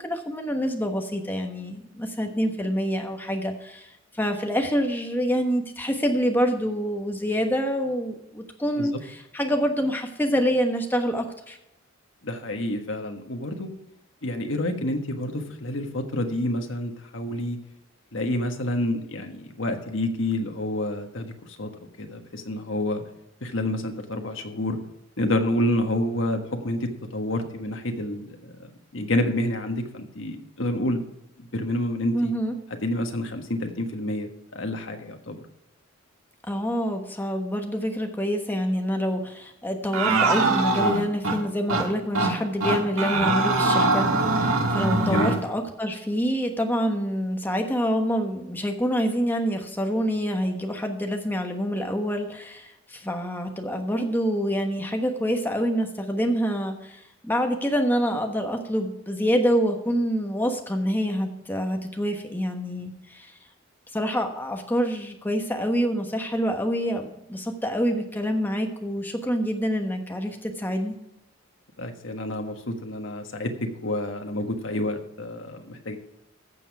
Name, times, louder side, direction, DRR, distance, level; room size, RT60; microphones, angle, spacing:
voice 1, 0.0-11.6 32.1-32.5 36.5-63.3 63.9-70.9, equal, 10° left, 3 dB, 1.2 m, -26 dB
voice 2, 12.2-13.7 14.2-17.6 18.1-21.7 22.0-23.0 23.4-24.8 25.2-28.3 28.6-31.0 31.4-32.3 32.8-35.4 45.1-45.3 71.8-76.0, left 1 dB, 65° left, 4 dB, 1.5 m, -28 dB
sound 1, 39.9-41.4 41.7-41.9 42.1-42.3 42.6-45.4, right 3 dB, 90° right, 1.6 m, -22 dB
14.0 x 7.3 x 4.8 m, 0.84 s
head